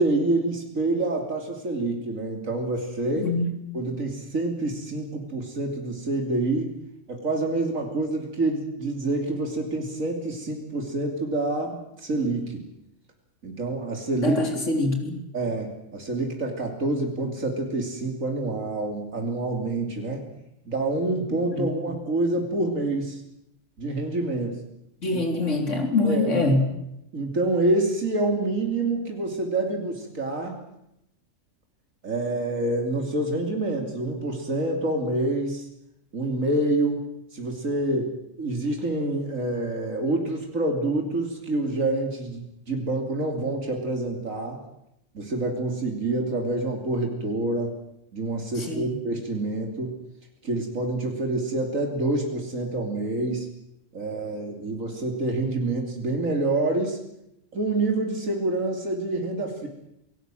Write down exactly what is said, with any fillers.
I, ele espelha a taxa Selic, né? Então, você, quando tem cento e cinco por cento do C D I, é quase a mesma coisa do que de dizer que você tem cento e cinco por cento da Selic. Então, a Selic... Da taxa Selic. É, a Selic está quatorze vírgula setenta e cinco anual, anualmente, né? Dá um ponto alguma coisa por mês de rendimento. De rendimento, é um bom... É. Então, esse é o mínimo que você deve buscar é, nos seus rendimentos. um por cento ao mês, um vírgula cinco por cento. Se você... Existem é, outros produtos que os gerentes de banco não vão te apresentar. Você vai conseguir através de uma corretora, de um assessor de investimento, que eles podem te oferecer até dois por cento ao mês. É, e você ter rendimentos bem melhores com um nível de segurança de renda fixa.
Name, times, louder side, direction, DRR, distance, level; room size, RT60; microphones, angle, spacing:
voice 1, 0.0-3.3 3.7-6.7 7.1-12.6 13.4-14.4 15.3-20.2 20.6-23.2 23.8-24.6 25.1-25.2 26.0-26.3 27.1-30.6 32.0-35.6 36.1-44.6 45.1-47.7 48.1-49.9 50.4-53.5 53.9-57.0 57.5-59.7, right 2 dB, 85° right, 2 dB, 3.4 m, -27 dB
voice 2, 3.2-3.5 14.2-15.2 21.6-21.7 25.0-26.6 48.6-49.0, left 2 dB, 65° left, 4 dB, 3.9 m, -24 dB
27.5 x 18.0 x 7.7 m, 0.82 s
omnidirectional pair, 1.3 m